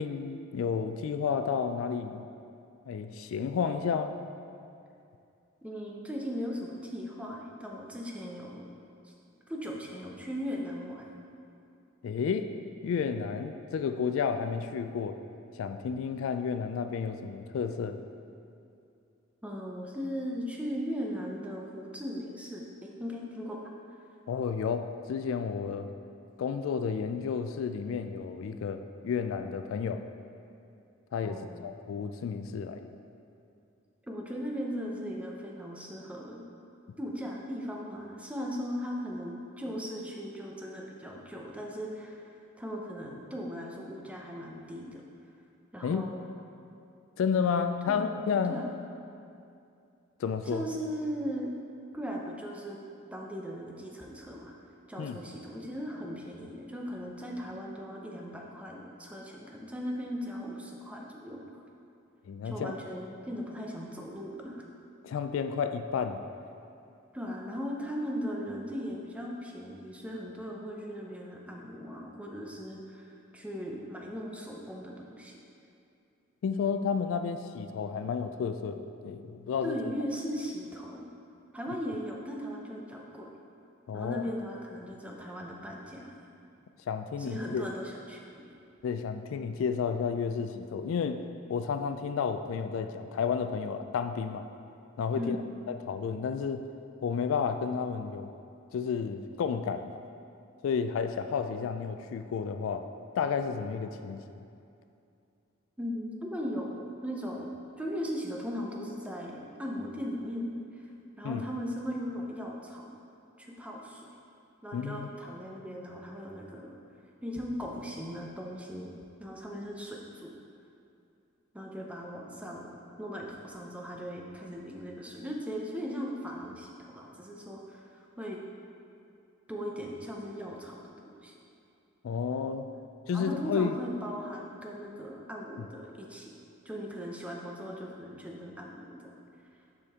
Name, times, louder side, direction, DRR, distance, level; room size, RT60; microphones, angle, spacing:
voice 1, 0.0-2.2 2.9-4.1 12.0-12.5 12.8-15.2 15.6-18.0 24.3-25.9 26.4-30.0 31.1-32.9 45.8-46.0 47.2-48.6 50.2-50.6 55.0-55.2 62.3-62.7 65.0-66.2 76.4-79.8 83.9-84.3 86.9-87.7 88.8-91.2 91.5-94.5 95.0-95.4 95.9-96.6 97.0-98.3 98.7-100.0 100.6-102.9 103.2-104.2 111.2-111.4 114.7-115.1 132.0-132.7 133.1-133.8 135.6-135.7, left 6 dB, 70° left, 9 dB, 0.3 m, -31 dB
voice 2, 5.6-8.7 9.0-9.1 9.5-11.1 19.4-23.6 31.2-31.7 34.1-36.4 37.0-42.3 42.6-45.0 45.7-46.1 47.9-48.0 48.5-48.6 50.4-51.5 51.9-52.8 53.1-54.5 54.9-61.6 62.4-64.6 67.1-75.4 79.6-81.1 81.5-83.3 83.9-86.2 87.2-88.5 95.2-95.5 105.8-107.5 107.8-110.9 111.2-112.9 113.4-114.1 114.6-116.7 117.2-118.9 119.2-120.3 121.5-128.4 129.5-131.4 133.1-136.3 136.7-139.1, equal, 5° right, -1 dB, 0.6 m, -38 dB
7.0 x 5.1 x 3.5 m, 2.6 s
head